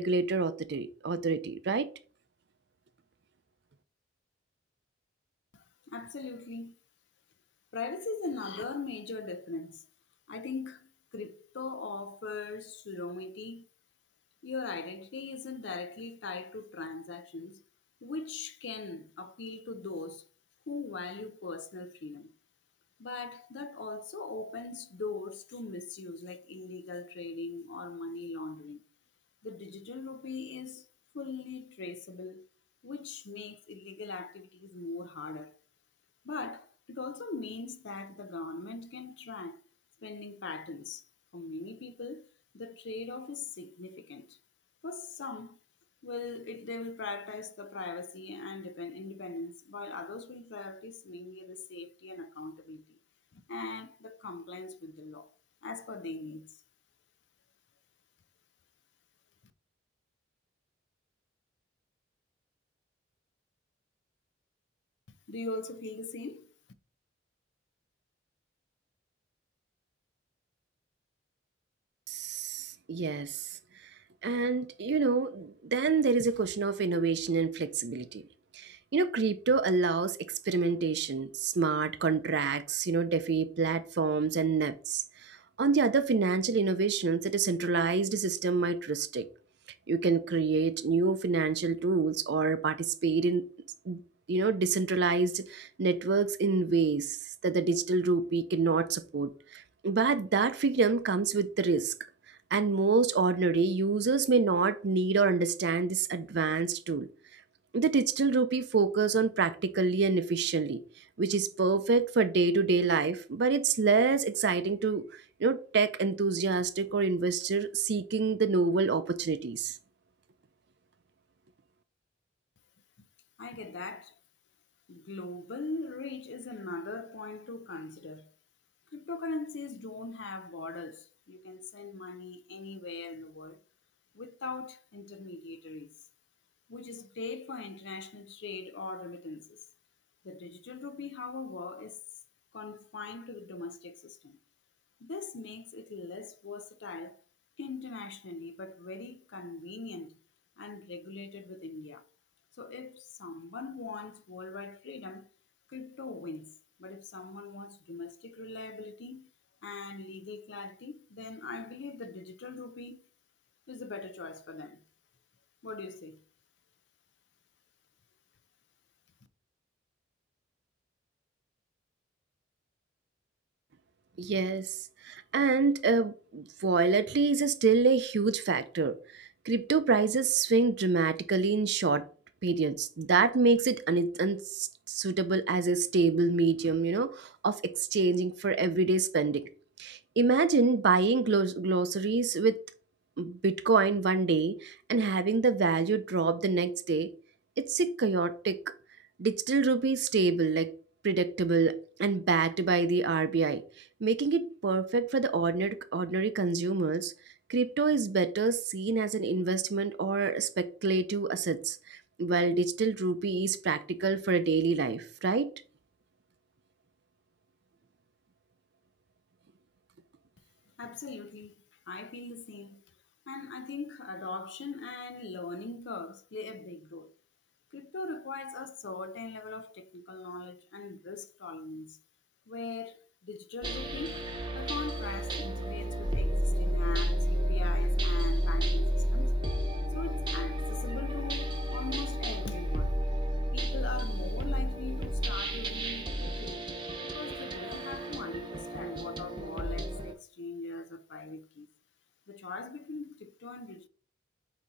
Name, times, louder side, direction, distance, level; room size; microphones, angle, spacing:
voice 1, 0.0-1.9 72.1-73.5 74.2-78.2 78.5-80.2 80.5-85.0 85.3-89.3 89.9-93.4 93.9-94.0 94.3-97.2 97.4-101.9 102.5-107.1 107.7-110.8 111.2-115.0 115.4-119.7 174.2-174.7 175.0-182.0 182.4-189.5 189.8-192.5 193.2-197.1 197.6-198.6 199.2-200.7 201.0-203.6 204.0-207.1 207.5-215.5, right 4 dB, 65° right, 0.5 m, -27 dB
voice 2, 5.5-6.7 7.7-9.8 10.3-10.9 11.1-13.7 14.4-17.6 18.0-20.2 20.7-22.3 23.0-28.8 29.4-30.8 31.1-32.4 32.8-35.6 36.2-39.6 40.0-41.0 41.3-42.3 42.5-44.4 44.8-45.6 46.0-53.0 53.3-55.3 55.6-56.5 65.3-66.5 123.4-124.1 124.9-128.2 128.9-133.6 134.1-135.9 136.7-139.6 140.2-142.0 142.5-144.4 145.0-147.2 147.6-150.2 150.6-152.0 152.6-155.3 155.7-156.5 156.8-159.3 159.6-163.0 163.7-164.8 165.6-166.2 220.8-221.6 221.9-222.8 223.3-227.1 227.7-232.0 232.5-234.2 234.5-239.4 239.9-243.0 243.5-246.6 247.0-251.7 252.3-253.9, left 3 dB, 70° left, 0.6 m, -41 dB
sound 1, 233.6-250.1, equal, 25° right, 0.9 m, -31 dB
8.4 x 2.8 x 4.0 m
head